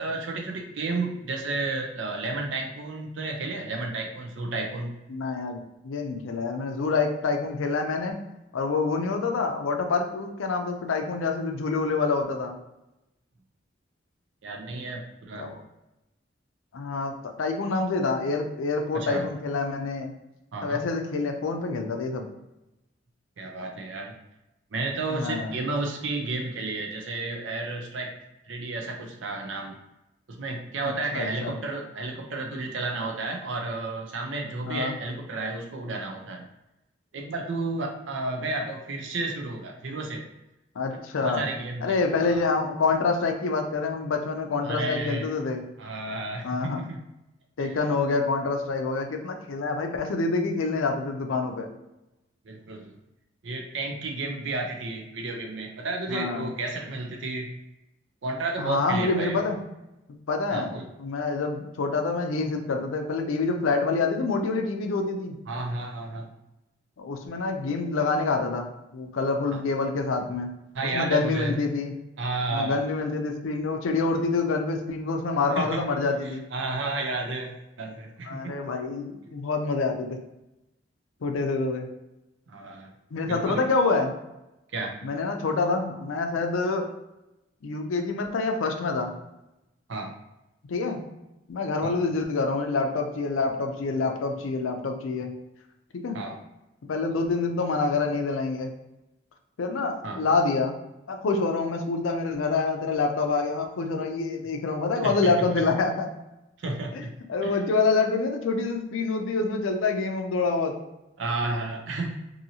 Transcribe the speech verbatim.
छोटी छोटी गेम जैसे लेमन टाइकून तूने खेले लेमन टाइकून जू टाइकून। ना यार, ये नहीं खेला यार मैंने। जू टाइकून खेला है मैंने। और वो वो नहीं होता था वाटर पार्क, क्या नाम था उसका, टाइकून जैसे जो झूले वूले वाला होता था। याद नहीं है पूरा वो। हाँ तो टाइकून नाम से था। एयर एयरपोर्ट अच्छा। टाइकून खेला है मैंने। हाँ सब हाँ। ऐसे ऐसे खेले हैं, फोन पे खेलता था ये सब। क्या बात है यार। मैंने तो हाँ सिर्फ यार। गेम हाउस की गेम खेली है जैसे एयर स्ट्राइक थ्री डी ऐसा कुछ था नाम। उसमें क्या होता है कि अच्छा अच्छा। हेलीकॉप्टर हेलीकॉप्टर तुझे चलाना होता है और अ, सामने जो भी हाँ हेलीकॉप्टर आए उसको उड़ाना होता है। एक बार तू अ, गया तो फिर से शुरू होगा जीरो से। अच्छा। बहुत सारे गेम थे अरे पहले जो हाँ। हम कॉन्ट्रा स्ट्राइक की बात कर रहे हैं, हम बचपन में कॉन्ट्रा अरे स्ट्राइक खेलते तो थे। आ, हाँ हाँ। टेकन हो गया, कॉन्ट्रा स्ट्राइक हो गया, कितना खेला है भाई, पैसे दे दे के खेलने जाते थे दुकानों पे। बिल्कुल। ये टैंक की गेम भी आती थी वीडियो गेम में पता है तुझे वो हाँ कैसेट मिलती थी। कॉन्ट्रा तो बहुत हाँ, खेली है मुझे मेरे भाई। पता पता हाँ बोल। है, मैं जब छोटा था मैं यही जिद करता था, पहले टीवी जो फ्लैट वाली आती थी, मोटी वाली टीवी जो होती थी, हाँ हाँ हाँ हाँ उसमें ना गेम लगाने का आता था, वो कलरफुल हाँ केबल के साथ में। हाँ उसमें याद है गन भी मुझे। मिलती थी। हाँ हाँ गन भी मिलती थी, स्क्रीन में वो चिड़िया उड़ती थी, गन पे स्क्रीन को उसमें मारना होता था, मर जाती थी। हाँ हाँ याद है याद है। अरे भाई बहुत मजे आते थे, छोटे थे तो थे। हाँ मेरे साथ तो पता बिल्कुल। क्या हुआ है। क्या। मैंने ना छोटा था, मैं शायद यूकेजी में था या फर्स्ट में था। हाँ ठीक है। मैं घर हाँ वालों से जिद कर रहा हूँ, मुझे लैपटॉप चाहिए, लैपटॉप चाहिए, लैपटॉप चाहिए, लैपटॉप चाहिए। ठीक है। हाँ पहले दो तीन दिन तो मना करा, नहीं दिलाएंगे। फिर ना हाँ। ला दिया। मैं खुश हो रहा हूँ, मैं स्कूल था, मेरे घर आया, तेरा लैपटॉप आ गया, मैं खुश हो रहा हूँ, ये देख रहा हूँ, पता है कौन सा लैपटॉप दिलाया। अरे वो बच्चे वाला लैपटॉप नहीं, तो छोटी सी स्क्रीन होती है, उसमें चलता है गेम हम थोड़ा बहुत। हाँ हाँ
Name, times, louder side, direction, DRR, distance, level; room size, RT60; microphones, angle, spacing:
voice 1, 0.0-4.9 14.4-15.5 18.9-19.3 20.5-20.8 23.4-24.1 24.7-28.1 28.5-29.7 30.3-36.4 37.1-40.2 40.9-41.8 42.2-42.5 44.6-45.3 45.8-47.0 47.6-47.7 52.4-52.9 53.4-57.5 58.2-59.4 60.5-60.9 65.5-66.3 70.7-71.5 72.2-72.8 75.6-75.9 76.5-78.5 82.5-82.9 83.3-83.6 84.7-84.9 89.9-90.1 91.8-92.0 96.1-96.3 100.0-100.2 105.0-105.6 106.6-107.1 107.4-107.5 111.2-112.2, right 2 dB, 75° right, 2 dB, 0.5 m, -32 dB
voice 2, 5.1-8.2 8.5-12.5 15.3-15.6 16.7-20.1 20.6-22.3 25.1-25.6 30.8-31.6 34.7-34.9 40.8-41.4 41.8-45.6 46.4-46.8 47.6-51.7 56.1-56.5 58.6-59.6 60.1-65.4 67.0-70.5 70.9-71.9 72.5-76.4 78.3-80.2 81.2-81.9 83.1-84.1 85.0-86.9 87.6-89.1 90.6-91.0 91.5-95.3 95.9-96.2 96.9-98.7 99.6-100.8 101.1-106.1 106.9-110.7, left 3 dB, 90° left, 5 dB, 0.4 m, -27 dB
2.7 x 2.7 x 2.7 m, 0.93 s
head